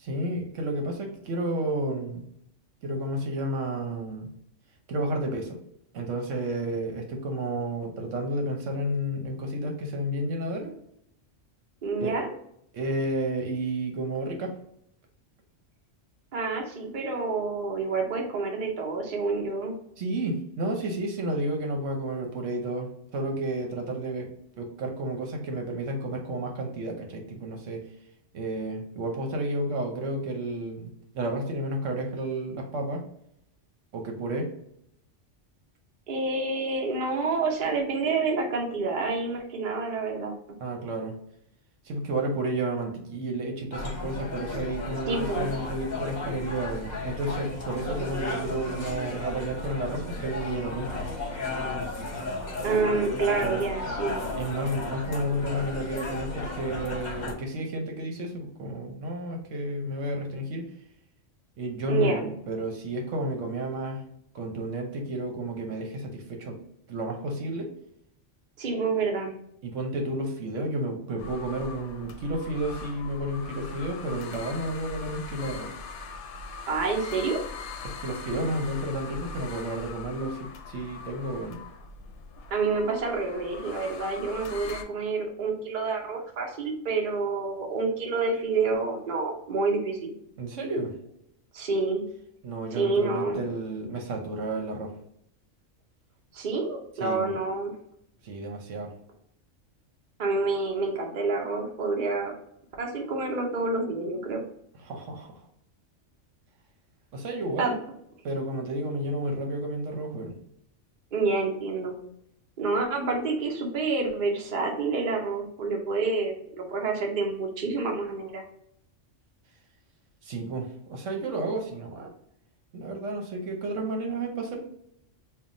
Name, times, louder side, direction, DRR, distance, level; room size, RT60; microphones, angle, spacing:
voice 1, 0.0-2.2 2.8-4.3 4.9-5.6 5.9-10.7 12.0-12.2 12.7-14.5 20.0-24.3 24.6-27.9 28.3-33.0 33.9-34.5 40.6-41.1 41.8-51.0 53.4-53.7 54.4-60.6 61.6-64.0 64.3-66.6 66.9-67.7 69.6-75.7 77.8-81.6 90.4-90.9 92.4-94.9 97.0-97.4 98.2-98.9 104.8-105.4 107.1-107.8 108.2-110.3 120.2-122.1 122.7-124.6, right 1 dB, 75° right, 2 dB, 1.1 m, -31 dB
voice 2, 11.8-12.3 16.3-19.8 36.1-40.6 45.1-45.5 52.6-54.2 61.9-62.2 68.6-69.3 76.7-77.4 82.5-90.1 91.5-92.0 92.7-93.4 96.3-97.7 100.2-102.3 102.8-104.4 107.6-107.7 111.1-112.0 112.6-118.4, right 3 dB, 45° right, 1 dB, 0.9 m, -28 dB
sound 1, 43.7-57.3, left 2 dB, 40° left, 0.8 m, -34 dB
sound 2, 71.2-84.8, left 4 dB, 70° left, 0.8 m, -41 dB
5.6 x 2.3 x 2.6 m, 0.72 s
omnidirectional pair, 1.3 m